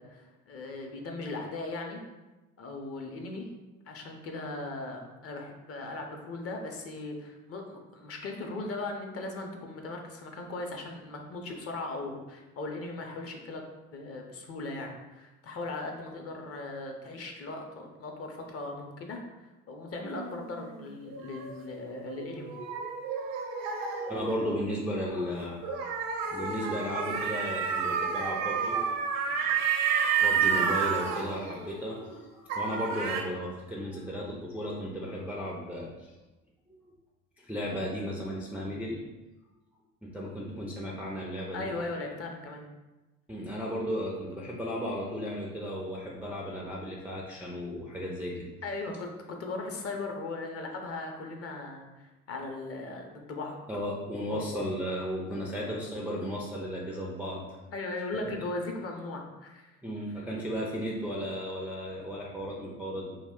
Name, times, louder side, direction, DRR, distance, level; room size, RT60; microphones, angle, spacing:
voice 1, 0.0-2.0 2.6-3.5 3.9-13.7 13.9-22.5 41.5-42.7 48.6-53.6 54.3-54.6 57.7-59.8, left 2 dB, 40° left, 2 dB, 0.6 m, -38 dB
sound 1, 20.0-24.8 25.6-32.2 32.5-33.2, right 6 dB, 65° right, 0.5 m, -30 dB
voice 2, 24.1-28.8 29.2-29.6 30.2-36.1 37.4-39.0 40.0-41.7 43.3-48.5 53.7-57.4 58.2-58.4 59.8-63.2, equal, 5° right, -4 dB, 0.3 m, -35 dB
2.3 x 2.1 x 3.5 m, 1.1 s
hypercardioid pair, 65°, 39 cm